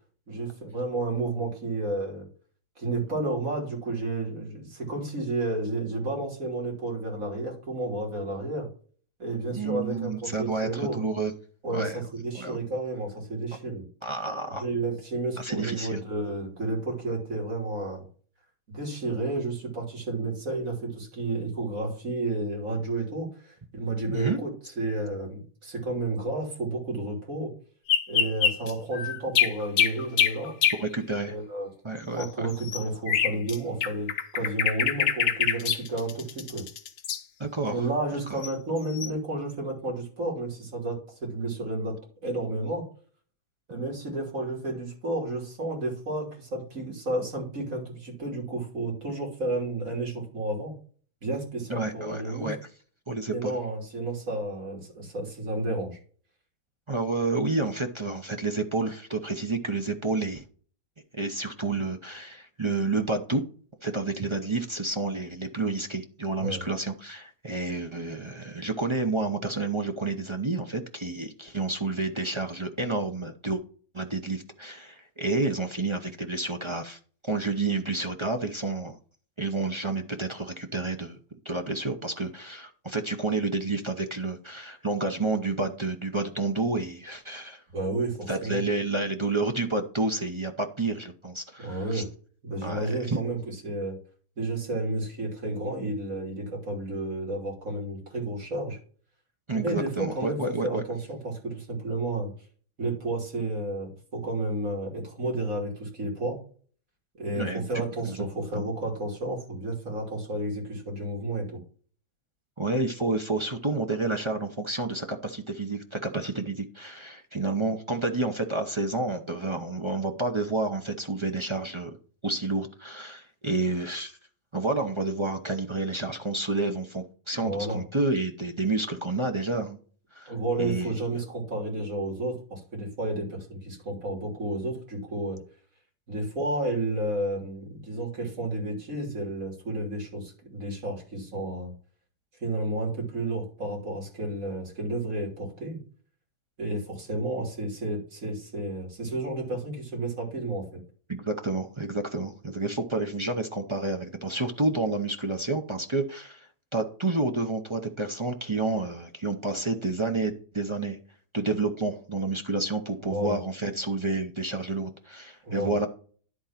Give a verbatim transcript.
J'ai fait vraiment un mouvement qui, euh, qui n'est pas normal. Du coup, j'ai, j'ai- c'est comme si j'ai j'ai- j'ai balancé mon épaule vers l'arrière, tout mon bras vers l'arrière. Et bien sûr, avec un Hmm, ça doit être professionnel, douloureux. ouais, Ouais, ça s'est ouais. déchiré carrément, ça s'est déchiré. J'ai Ah, eu un petit ah, muscle c'est au niveau difficile. de, de l'épaule qui a été vraiment euh, déchiré. Je suis parti chez le médecin, il a fait tout ce qui est échographie et radio et tout. Il m'a dit, ben Mhm. écoute, c'est euh, c'est quand même grave, il faut beaucoup de repos et euh, ça va prendre du temps pour euh, guérir déjà. Pour récupérer. Euh, Ouais, ouais, ouais, pour ouais. récupérer, il faut, fallait deux mois, il fallait quasiment huit mois pour que je récupère un tout petit peu. D'accord, Et là, jusqu'à d'accord. maintenant, même, même quand je fais maintenant du sport, même si ça date, cette blessure elle date énormément, et même si des fois je fais du sport, je sens des fois que ça me pique, ça, ça me pique un tout petit peu. Du coup, il faut toujours faire un, un échauffement avant, bien spécial Ouais, pour ouais, le ouais. muscle. Pour les épaules. Sinon, sinon ça, ça, ça, ça me dérange. Alors euh, oui, en fait, euh, en fait, les épaules, je dois préciser que les épaules et, et surtout le, le, le bas de dos, en fait, avec les deadlifts, ce sont les, les plus risqués durant la Ouais. musculation. Et euh, je connais, moi, moi personnellement, je connais des amis, en fait, qui, qui ont soulevé des charges énormes durant la deadlift et ils ont fini avec des blessures graves. Quand je dis une blessure grave, ils sont, ils vont jamais peut-être récupérer de, de la blessure parce que, en fait, tu connais le deadlift avec le, l'engagement du bas de, du bas de ton dos et Bah oui, en fait, les, forcément. les, la- les douleurs du bas de dos, c'est, il n'y a pas pire, je pense. Ouais. Bah, j'imagine quand Ouais, même que c'est euh, déjà c'est un muscle qui est très grand, il, euh, il est capable de- d'avoir quand même une très grosse charge. Mais des fois, exactement. quand Ouais, même, il ouais, faut ouais, faire ouais. attention parce que tout simplement, euh, les poids, c'est, euh, faut quand même euh, être modéré avec tout ce qui est poids. Et il faut Ouais, faire tu- attention, il faut faire exactement. beaucoup attention, il faut bien faire attention à l'exécution du mouvement et tout. Ouais, il faut, il faut surtout modérer la charge en fonction de sa capacité physique, de sa capacité physique. Finalement, comme tu as dit, en fait, à seize ans, on peut, on, va on va pas devoir, en fait, soulever des charges euh, aussi lourdes. Et euh, voilà, on va devoir calibrer les charges qu'on soulève en fonction de ce qu'on Voilà. peut et des, des muscles qu'on a déjà, hein. Voilà, il faut Et jamais se comparer déjà aux autres parce que des fois, il y a des personnes qui se comparent beaucoup aux autres. Du coup, euh, des fois, elles, euh, disons qu'elles font des bêtises, elles soulèvent des choses, des charges qui sont euh, finalement un peu plus lourdes par rapport à ce qu'elles euh, ce qu'elles devraient porter. Et forcément, c'est c'est- c'est- c'est- c'est ce genre de personnes qui se baissent rapidement, en fait. exactement, exactement. Il faut pas, il faut jamais se comparer avec des personnes, surtout dans la musculation, parce que tu as toujours devant toi des personnes qui ont, euh, qui ont passé des années, des années de développement dans la musculation pour pouvoir Voilà, en fait soulever des charges lourdes. Et voilà. voilà.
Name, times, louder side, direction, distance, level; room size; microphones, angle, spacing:
voice 1, 0.3-2.3 2.8-8.7 9.2-11.0 11.6-13.8 14.6-18.0 18.7-24.5 24.8-27.5 28.1-30.5 31.3-36.6 37.6-41.9 42.2-42.8 43.7-50.7 51.2-52.5 53.3-56.0 66.4-66.6 87.7-88.6 91.6-92.1 92.4-94.0 94.4-98.8 99.5-100.4 100.6-102.3 102.8-106.4 107.2-111.5 127.3-127.8 130.3-135.4 136.1-141.7 142.4-145.8 146.6-150.6 163.1-163.4 165.4-165.8, right 2 dB, 50° right, 3.5 m, -31 dB
voice 2, 9.5-11.3 11.7-12.0 12.4-12.6 14.0-14.6 15.4-16.0 24.1-24.4 30.7-31.3 31.8-32.5 37.4-37.9 38.3-38.4 51.7-52.6 53.1-53.5 56.9-60.4 61.1-63.4 63.8-73.6 73.9-79.0 79.4-81.2 81.4-87.6 88.3-92.0 92.6-93.2 99.5-100.8 107.3-107.7 108.0-108.3 108.5-108.6 112.6-122.0 122.2-124.2 124.5-129.8 130.1-130.3 130.6-130.9 151.1-161.0 161.3-165.9, right 3 dB, 35° right, 0.5 m, -30 dB
sound 1, 27.9-30.8 32.2-33.6 33.8-37.2 38.4-38.5 39.0-39.1, left 8 dB, 80° left, 1.5 m, -25 dB
11.0 x 3.9 x 5.7 m
omnidirectional pair, 1.8 m